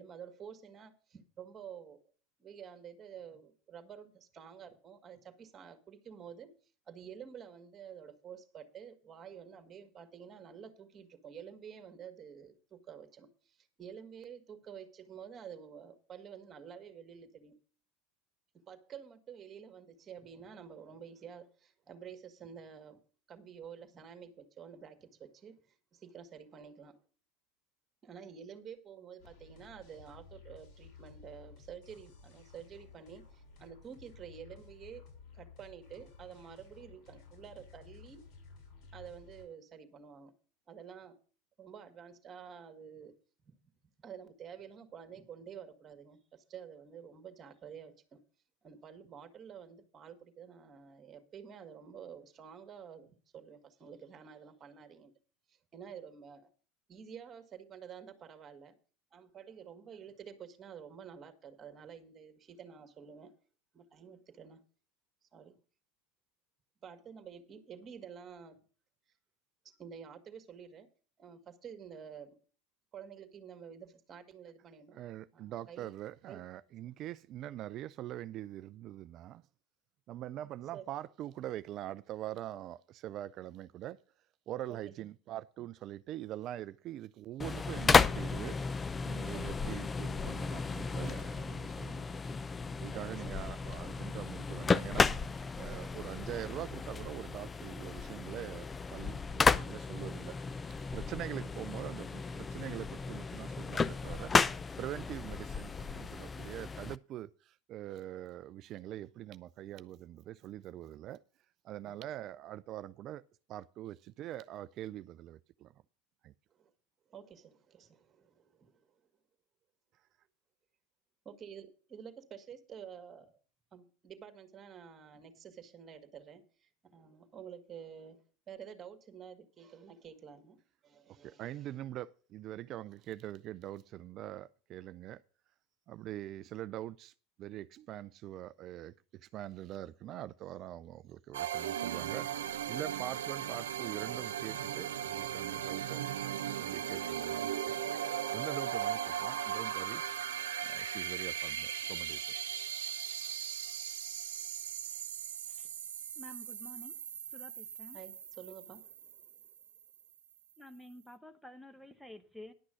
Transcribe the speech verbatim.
அதோட ஃபோர்ஸ் என்ன ரொம்ப வி அந்த இது ரப்பரும் ஸ்ட்ராங்கா இருக்கும். அத சப்பி சா குடிக்கும்போது, அது எலும்புல வந்து அதோட ஃபோர்ஸ் பட்டு, வாய் வந்து அப்படியே பார்த்தீங்கன்னா, நல்லா தூக்கிட்டு இருக்கும். எலும்பையே வந்து அது தூக்க வச்சுரும். எலும்பையே தூக்க வச்சுக்கும்போது, அது வ பல்லு வந்து நல்லாவே வெளில தெரியும். பற்கள் மட்டும் வெளியில வந்துச்சு அப்படின்னா, நம்ம ரொம்ப ஈஸியா பிரேசஸ் அந்த கம்பியோ, இல்ல செராமிக் வச்சோ, அந்த பிராக்கெட்ஸ் வச்சு சீக்கிரம் சரி பண்ணிக்கலாம். ஆனா எலும்பே போகும்போது பார்த்தீங்கன்னா, அது ஆர்த்தோ ட்ரீட்மெண்ட் சர்ஜரி அந்த சர்ஜரி பண்ணி, அந்த தூக்கி இருக்கிற எலும்பையே கட் பண்ணிட்டு, அத மறுபடியும் ரீகன் உள்ளார தள்ளி, அத வந்து சரி பண்ணுவாங்க. அதெல்லாம் ரொம்ப அட்வான்ஸ்டா அது அது நம்ம தேவையில்லாம குழந்தைய கொண்டே வரக்கூடாதுங்க. ஃபர்ஸ்ட்டு அத வந்து ரொம்ப ஜாக்கிரதையா வச்சுக்கணும். அந்த பல்லு பாட்டில்ல வந்து பால் குடிக்கிறத நான் எப்பயுமே அத ரொம்ப ஸ்ட்ராங்கா சொல்லுவேன் பசங்களுக்கு, வேணாம் இதெல்லாம் பண்ணாதீங்கன்ட்டு. ஏன்னா இது ரொம்ப ஈஸியா சரி பண்றதா இருந்தா பரவால்ல. நம்ம பாட்டுக்கு ரொம்ப இழுத்துட்டே போச்சுன்னா, அது ரொம்ப நல்லா இருக்காது. அதனால இந்த விஷயத்த நான் சொல்லுவேன். ரொம்ப டைம் எடுத்துக்கிறேனா? சாரி. இப்ப அடுத்து நம்ம எப் எப்படி இதெல்லாம் இந்த ஆர்த்தோவே சொல்லிடுறேன். அ ஃபர்ஸ்ட்டு இந்த குழந்தைங்களுக்கு இந்த இது ஸ்டார்ட்டிங்ல இது பண்ணிடணும். அ அ கை டாக்டர் கை இன்கேஸ் இன்னும் நிறைய சொல்ல வேண்டியது இருந்ததுன்னா, நம்ம என்ன பண்ணலாம், சரி. பார்ட் டூ கூட வைக்கலாம். அடுத்த வாரம் செவ்வாய்க்கிழமை கூட oral okay sir. Hygiene part டூன்னு சொல்லிட்டு இதெல்லாம் இருக்கு. இதுக்கு ஒவ்வொன்றுக்கும் என்ன செய்யுது, இதை பற்றி இதுக்காக நீங்கள் கொஞ்சம் அமைச்சு வேண்டாம். ஏன்னா அஹ், ஒரு அஞ்சாயிரம் ரூபா கொடுத்தா கூட ஒரு டாக்டர் இந்த விஷயங்களை பள்ளி சொல்வதில்லை. பிரச்சனைகளுக்கு போகும்போது அந்த பிரச்சனைகளை குறித்து மட்டும்தான் சொல்லுவாங்க. ப்ரிவென்டிவ் மெடிசன் சொல்லக்கூடிய தடுப்பு அஹ், விஷயங்களை எப்படி நம்ம கையாள்வது என்பதை சொல்லி தருவதில்லை. அதனால அடுத்த வாரம் கூட பார்ட் டூ வச்சுட்டு அஹ், கேள்வி பதிலை வச்சுக்கலாம் நம்ம. Thank you. Okay sir. Okay sir. Okay. இது இதுல இருக்க ஸ்பெஷலிஸ்ட் டிபார்ட்மெண்ட்ஸ்லாம் நான் நெக்ஸ்ட் செஷன்ல எடுத்துடுறேன். அஹ், உங்களுக்கு வேற ஏதாவது டவுட்ஸ் இருந்தா இது கேட்கணும்னா கேட்கலாங்க. ஓகே, ஐந்து நிமிடம் இது வரைக்கும் அவங்க கேட்டதுக்கு டவுட்ஸ் இருந்தால் கேளுங்க. அப்படி சில டவுட்ஸ் வெரி எக்ஸ்பான்சிவாக எக்ஸ்பேண்டடாக இருக்குன்னா அடுத்த வாரம் அவங்க உங்களுக்கு விளக்கம் சொல்லுவாங்க. இல்லை பார்ட் ஒன் பார்ட் டூ இரண்டும் கேட்டுட்டு உங்களுக்கு அந்த டவுட்டை நீங்கள் கேட்கலாம். எந்த டவுட் வேணாலும் கேட்கலாம். Don't worry, she is very அக்காமடேட்டிவ். Ma'am good morning, Sudha பேசுகிறேன். ஹாய், சொல்லுங்கப்பா. மேம் எங்கள் பாப்பாவுக்கு பதினோரு வயசு ஆயிடுச்சு.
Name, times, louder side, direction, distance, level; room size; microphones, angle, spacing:
voice 1, 0.0-2.0 2.4-6.5 6.9-17.6 18.5-23.0 23.3-25.6 25.9-27.0 28.0-35.1 35.3-38.2 38.9-40.3 40.7-41.2 41.6-43.2 43.5-43.6 44.0-48.2 48.6-55.1 55.5-56.5 56.9-58.8 59.1-63.3 63.7-64.6 65.3-65.6 66.8-68.6 69.6-70.9 71.2-72.4 72.9-75.0 75.3-76.0 76.3-76.4 80.7-80.9 84.7-84.9 89.3-89.6 92.9-93.4 111.8-111.9 116.5-116.7 117.1-118.9 121.3-123.4 123.7-128.2 128.5-130.6 130.8-131.8 157.9-159.3, right 7 dB, 35° right, 1.9 m, -50 dB
sound 1, 29.2-39.4, left 5 dB, 55° left, 6.4 m, -55 dB
voice 2, 74.9-79.4 80.1-84.0 84.5-92.2 92.8-111.2 111.6-113.2 113.5-115.7 116.2-116.3 131.2-135.2 135.9-137.1 137.4-146.1 146.6-147.7 148.3-150.0 150.6-152.2, right 13 dB, 50° right, 0.4 m, -44 dB
sound 2, 87.4-107.0, left 4 dB, 20° left, 0.5 m, -33 dB
sound 3, 141.3-159.8, right 10 dB, 90° right, 0.6 m, -38 dB
voice 3, 156.2-157.0 157.3-158.0 160.6-162.5, left 1 dB, ahead, 1.0 m, -51 dB
11.0 x 6.1 x 6.3 m
hypercardioid pair, 95°, 0 cm